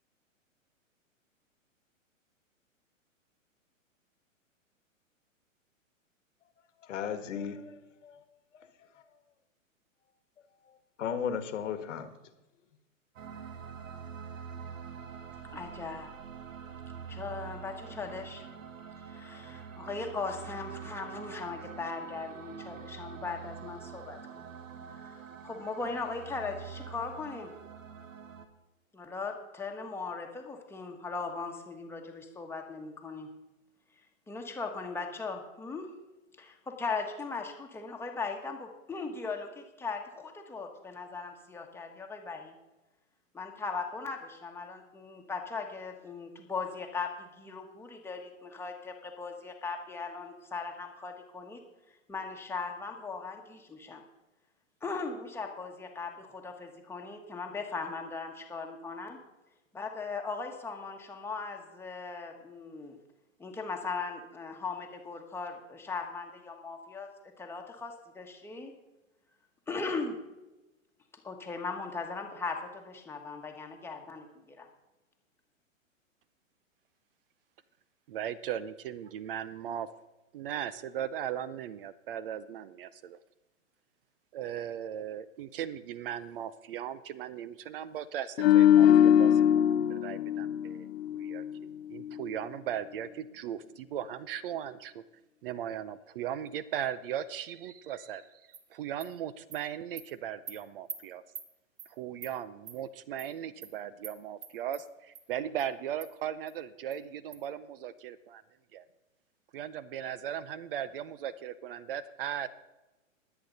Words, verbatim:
Kazi, آمون شما بفهمید. عجب. بچه چالش آقای قاسم، ممنون میشم اگه برگردونی چالشم بعد از من صحبت کنیم. خب ما با این آقای کرجی چی کار کنیم؟ حالا ترن معارفه گفتیم حالا آوانس میدیم راجبش صحبت نمی کنیم. اینو چی کار کنیم بچه ها؟ خب کرجی که مشکوکه. این آقای وحید هم با دیالوگی که کردی خودتو به نظرم سیاه کردی آقای وحید. من توقع نداشتم. الان بچه اگه تو بازی قبلی گیر و گوری دارید میخواید طبق بازی قبلی الان سر هم خالی کنید، من شهروند واقعا گیج میشم. میشه بازی قبلی خدافزی کنید که من بفهمم دارم چیکار میکنم. بعد آقای سامان، شما از اینکه مثلا حامد گلکار شهرونده یا مافیاست اطلاعات خاصی داشتی؟ اوکی، من منتظرم حرفاتو بشنوم وگرنه گردنت میگیرم. وحید جانی که میگی من ماف نه صدات الان نمیاد، بعد از من میاد صدات. این که میگی من مافیام که من نمیتونم با دست توی مافیا بازی کنم به رای بدم به پویا. که این پویان و بردیا که جفتی با هم شوند شو نمایان ها. پویان میگه بردیا چی بود واسد؟ پویان مطمئنه که بردیا مافیاست. پویان مطمئنه که بردیا مافیاست ولی بردیا رو کار نداره، جای دیگه دنبال مذاکره کننده میگرده. پویان جان به نظرم همین بردیا مذاکره کنندت هست.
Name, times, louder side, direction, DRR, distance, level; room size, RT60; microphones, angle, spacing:
voice 1, 6.8-8.2 8.5-8.7 10.7-12.1, left 7 dB, 65° left, 9 dB, 1.6 m, -36 dB
sound 1, 13.2-28.5, right 6 dB, 75° right, 1.5 m, -45 dB
voice 2, 15.5-16.1 17.1-18.4 19.0-24.2 24.9-27.5 28.9-33.3 34.3-35.9 36.4-42.5 43.3-51.6 52.1-54.0 54.8-59.2 59.7-63.0 63.4-67.1 67.4-68.7 69.7-70.2 71.2-74.7, left 4 dB, 5° left, 2 dB, 1.3 m, -38 dB
voice 3, 78.1-79.9 80.3-83.2 84.3-90.9 91.1-95.0 95.4-98.3 98.7-101.2 101.9-108.4 108.7-108.8 109.5-112.5, right 10 dB, 45° right, 17 dB, 0.6 m, -38 dB
sound 2, 88.4-91.7 92.0-92.2, left 10 dB, 50° left, 0.6 m, -22 dB
Animal, 98.5-98.6 99.0-99.1 99.5-99.6 100.0-100.1 100.5-100.6 100.9-101.0 101.3-101.5 101.8-101.9 102.2-102.3 102.7-102.8 103.2-103.3 103.6-103.7 104.0-104.1 104.4-104.8 105.1-105.2 105.6-105.7 106.0-106.1 106.5-106.6 106.9-107.0 107.3-107.4, right 8 dB, 25° right, 1.2 m, -43 dB
20.5 x 7.9 x 4.0 m, 1.0 s
hypercardioid pair, 125°, 40 cm